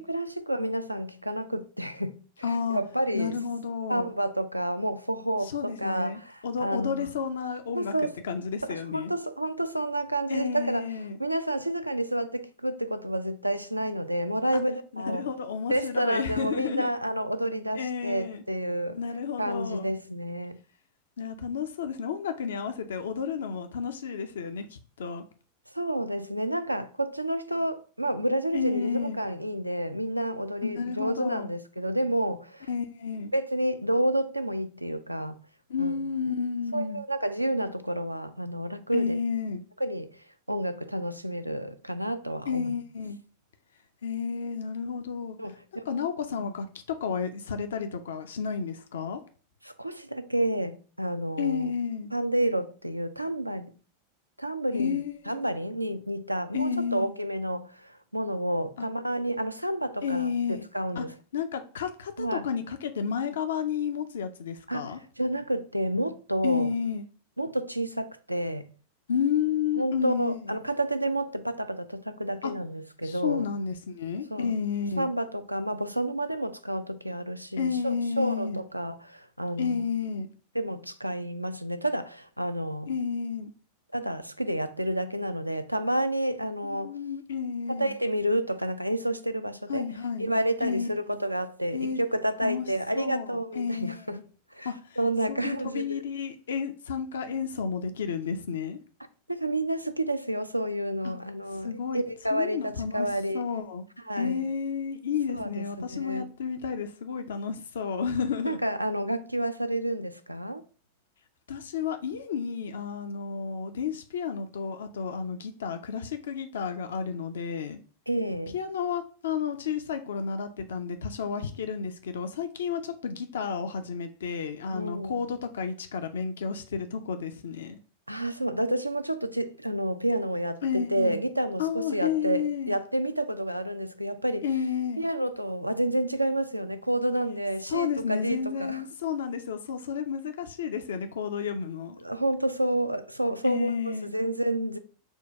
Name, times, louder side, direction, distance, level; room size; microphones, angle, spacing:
voice 1, 0.0-2.2 2.5-3.3 3.9-7.1 7.7-8.1 8.6-10.8 11.2-15.3 15.7-19.0 19.4-20.6 25.7-32.7 33.3-35.4 35.8-36.1 36.7-39.2 39.8-40.1 40.5-42.8 45.4-45.9 46.3-46.5 49.6-51.7 52.1-53.7 54.4-55.0 55.3-61.1 62.2-62.4 64.7-66.7 67.4-68.7 69.7-73.4 74.3-74.5 75.0-79.9 80.5-82.9 83.9-86.9 87.7-89.9 90.2-94.2 94.5-94.7 95.0-96.0 99.3-103.4 104.1-104.4 105.4-106.3 108.4-110.6 118.1-118.5 124.7-125.2 128.1-134.5 135.0-138.8 142.0-143.7 144.0-144.8, right 1 dB, 90° right, 0.3 m, -30 dB
voice 2, 2.4-2.8 3.1-4.1 5.4-7.9 8.2-9.1 10.3-11.2 14.5-14.6 14.9-16.9 17.7-18.4 18.9-19.9 21.2-25.2 28.5-29.2 30.6-31.5 32.7-33.3 35.7-37.0 38.9-39.6 42.5-43.2 44.0-45.4 45.9-49.2 51.4-52.1 54.7-55.4 56.5-57.1 58.8-58.9 60.0-60.7 61.0-61.1 61.3-65.0 66.4-67.1 69.1-70.6 72.4-72.5 73.0-75.1 77.6-78.6 79.6-80.3 82.9-83.5 86.6-88.0 89.7-90.3 90.6-90.9 91.7-92.0 92.4-92.7 92.9-94.2 94.6-95.0 95.3-98.8 101.0-101.1 101.6-102.0 102.3-103.9 104.2-108.6 111.5-117.8 118.5-127.8 130.6-131.2 131.6-132.8 134.4-135.0 137.7-142.0 143.4-144.1, left 6 dB, 65° left, 0.4 m, -31 dB
4.4 x 2.2 x 4.5 m
figure-of-eight pair, 90°, 0 cm